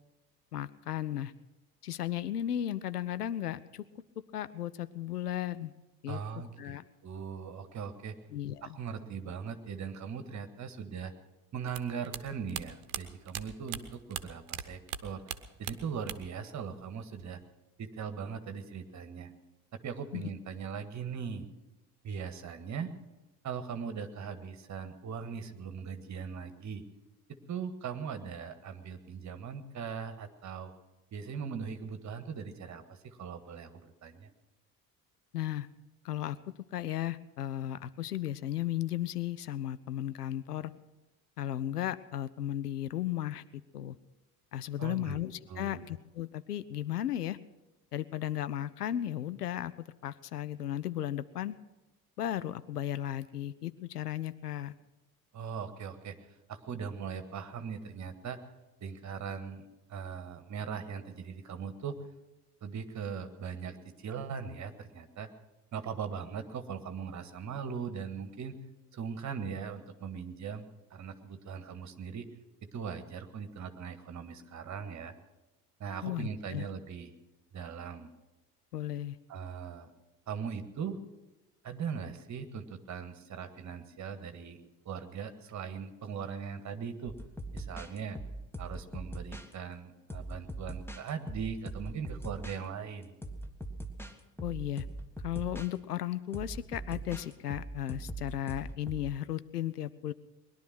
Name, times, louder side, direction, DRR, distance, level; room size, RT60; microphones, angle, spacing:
voice 1, 0.5-1.3 1.8-3.8 4.3-5.7 6.0-6.8 8.3-8.8 20.1-20.3 35.3-35.7 36.0-36.4 36.7-40.7 41.4-43.9 44.5-47.4 47.9-51.5 52.2-54.7 76.0-76.6 78.7-79.2 94.4-94.9 95.2-100.1, left 12 dB, 80° left, 15 dB, 0.7 m, -35 dB
voice 2, 6.1-6.8 7.0-8.2 8.6-11.1 11.5-15.3 15.6-17.4 17.8-19.3 19.7-21.5 22.0-22.9 23.4-26.8 27.3-30.7 31.1-34.3 44.8-45.2 45.5-45.9 55.3-56.2 56.5-58.4 58.8-62.0 62.6-65.3 65.7-68.6 68.9-72.3 72.6-75.1 75.8-77.1 77.5-78.1 79.3-79.9 80.3-81.0 81.6-84.6 84.8-87.1 87.5-88.2 88.6-93.1, right 6 dB, 35° right, 9 dB, 1.6 m, -40 dB
sound 1, 11.7-14.6 14.9-16.4 16.7-17.4, right 11 dB, 70° right, 1.0 m, -39 dB
sound 2, 87.1-89.5 90.1-92.6 93.0-95.7 96.3-99.1, right 1 dB, 5° left, 1.5 m, -41 dB
21.0 x 11.5 x 6.1 m, 1.1 s
figure-of-eight pair, 55°, 46 cm